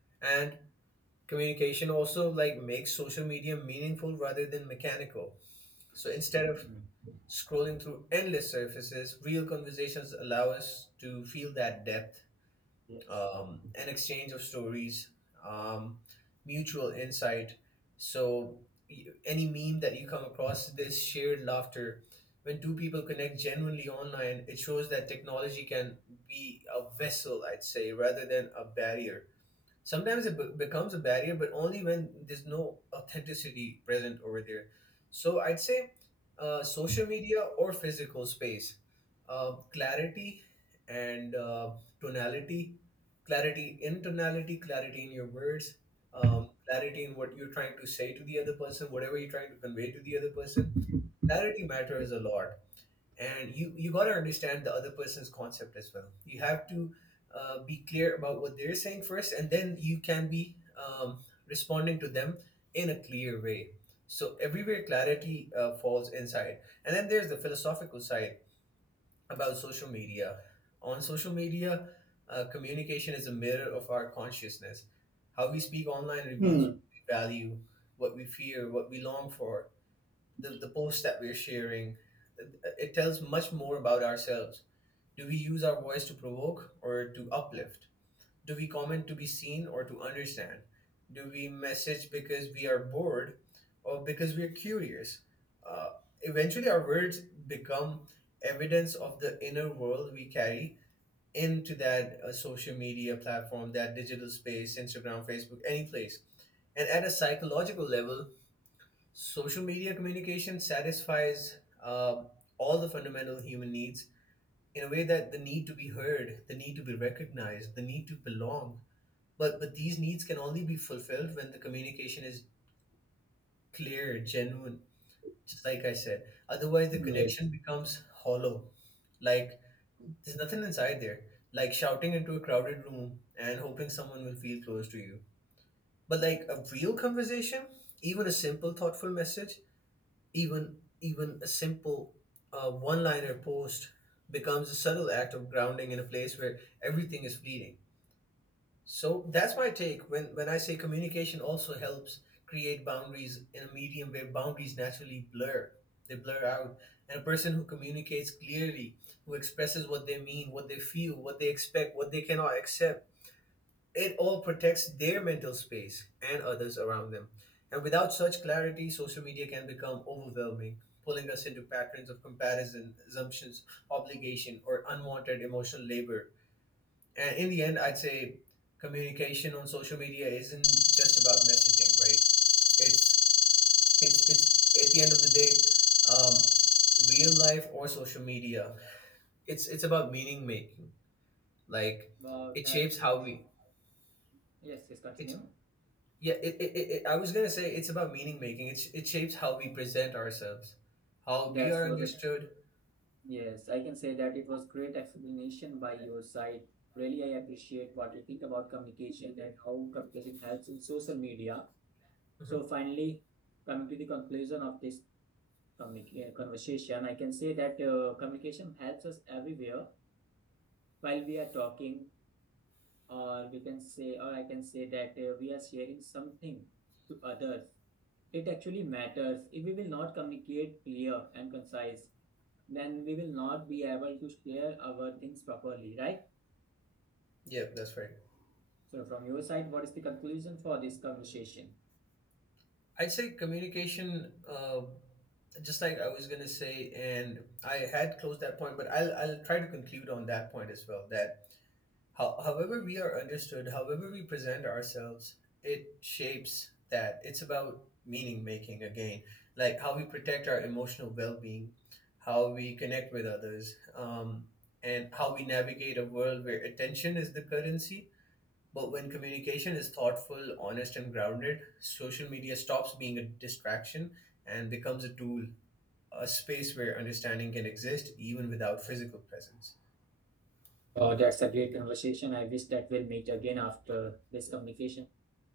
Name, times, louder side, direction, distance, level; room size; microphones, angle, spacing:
voice 1, 0.2-0.7 1.3-5.7 5.9-6.7 7.3-12.2 13.1-15.1 15.4-16.0 16.4-17.6 18.0-18.6 18.9-29.3 29.9-34.7 35.1-35.9 36.4-38.7 39.3-40.5 40.9-42.8 43.3-45.7 46.1-50.7 51.3-52.6 53.2-57.0 57.3-63.7 64.1-68.4 69.3-70.5 70.8-72.0 72.3-74.8 75.4-76.6 77.1-77.7 78.0-79.7 80.4-81.9 82.4-84.6 85.2-87.8 88.4-90.6 91.1-93.4 93.8-95.2 95.6-98.1 98.4-100.8 101.3-106.2 106.8-108.4 109.1-112.3 112.6-114.0 114.7-118.8 119.4-122.4 123.7-124.8 125.5-128.7 129.2-129.7 130.2-135.2 136.1-139.6 140.3-142.2 142.5-143.9 144.3-147.7 148.9-152.2 152.5-155.8 156.1-158.9 159.3-163.0 163.9-170.8 171.1-176.3 177.2-178.4 178.8-182.2 182.8-183.1 184.0-185.7 186.0-186.6 187.0-189.2 189.5-190.9 191.7-192.1 192.5-193.5 195.2-195.4 196.2-200.7 201.3-202.5 212.4-212.6 237.5-238.2 243.0-245.0 245.5-251.5 252.2-255.3 255.6-261.7 262.2-264.5 264.8-268.1 268.7-275.5 276.1-279.7, right 1 dB, 10° left, 0.6 m, -35 dB
voice 2, 50.7-51.3 52.0-52.1 76.4-76.8 125.2-125.3 126.9-127.3 130.0-130.1 192.2-192.8 193.2-193.3 194.6-195.5 201.5-202.1 203.2-206.7 207.0-211.7 212.4-213.2 213.7-215.0 215.8-219.9 221.0-222.1 223.1-226.7 227.1-227.7 228.3-232.1 232.7-236.2 238.9-241.7 281.0-285.0, right 4 dB, 35° right, 0.3 m, -36 dB
sound 1, 180.6-187.5, left 9 dB, 80° left, 0.3 m, -23 dB
3.2 x 2.0 x 3.3 m
head